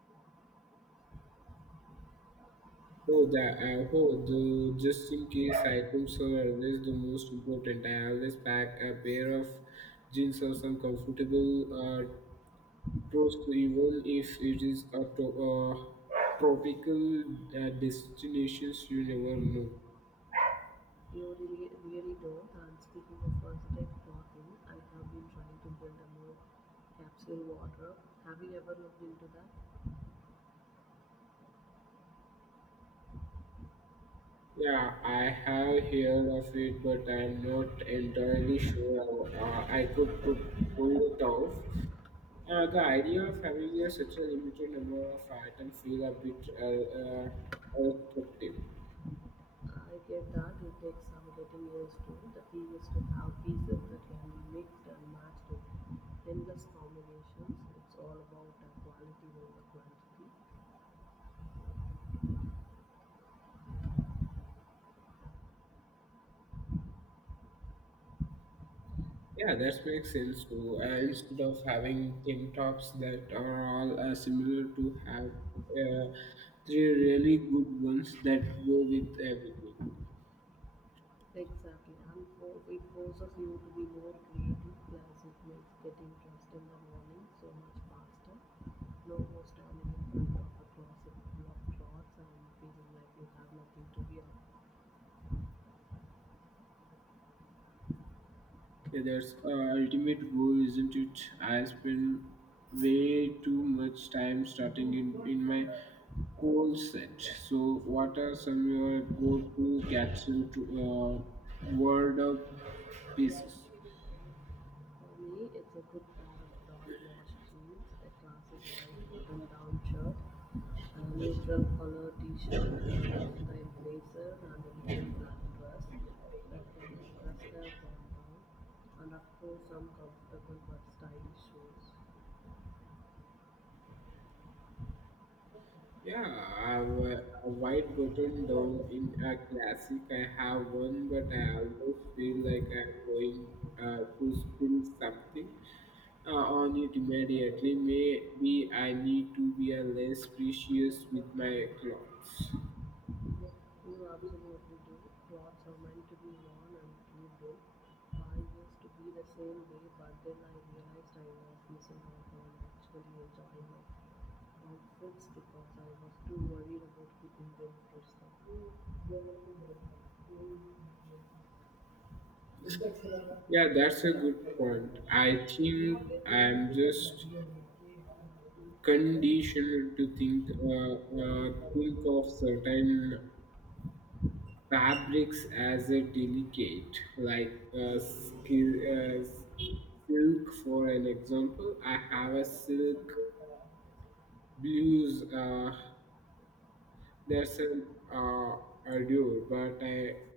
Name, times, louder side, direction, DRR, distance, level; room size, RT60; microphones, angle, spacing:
voice 1, 3.1-12.1 13.1-15.8 16.1-19.7 20.3-20.7 34.6-41.7 42.5-47.3 47.7-48.6 69.4-75.3 75.7-79.7 98.9-102.2 102.7-105.9 106.4-111.2 111.5-114.0 116.9-117.1 118.6-119.2 121.2-121.3 122.4-123.9 124.8-125.3 126.3-127.8 136.0-143.5 143.8-145.8 146.2-152.4 168.5-168.7 169.0-169.8 170.3-170.9 172.6-183.2 184.7-189.8 190.1-193.6 194.6-195.9 197.3-200.2, right 2 dB, 35° right, 8 dB, 0.8 m, -33 dB
voice 2, 21.1-22.4 23.2-23.8 27.3-27.6 27.8-27.9 28.4-29.1 38.3-38.8 40.6-40.7 41.7-41.8 50.1-50.9 51.5-51.9 52.5-53.8 54.5-54.6 56.3-56.5 58.0-58.1 66.7-66.8 68.9-69.1 81.4-81.5 82.2-83.1 83.4-84.6 89.1-89.2 90.1-90.4 106.2-106.3 109.3-109.4 115.2-115.5 119.3-120.1 121.0-124.4 124.9-125.1 125.6-125.8 127.5-127.7 129.4-129.9 139.2-139.3 141.3-141.5 142.5-142.6 152.4-152.7 153.2-153.3 153.9-154.2 154.4-154.6 157.4-157.5 158.3-158.4 159.4-159.6 165.0-165.1 166.3-166.8 180.5-180.6 184.2-184.3, equal, ahead, 1 dB, 0.5 m, -39 dB
27.5 x 17.0 x 2.3 m, 0.91 s
head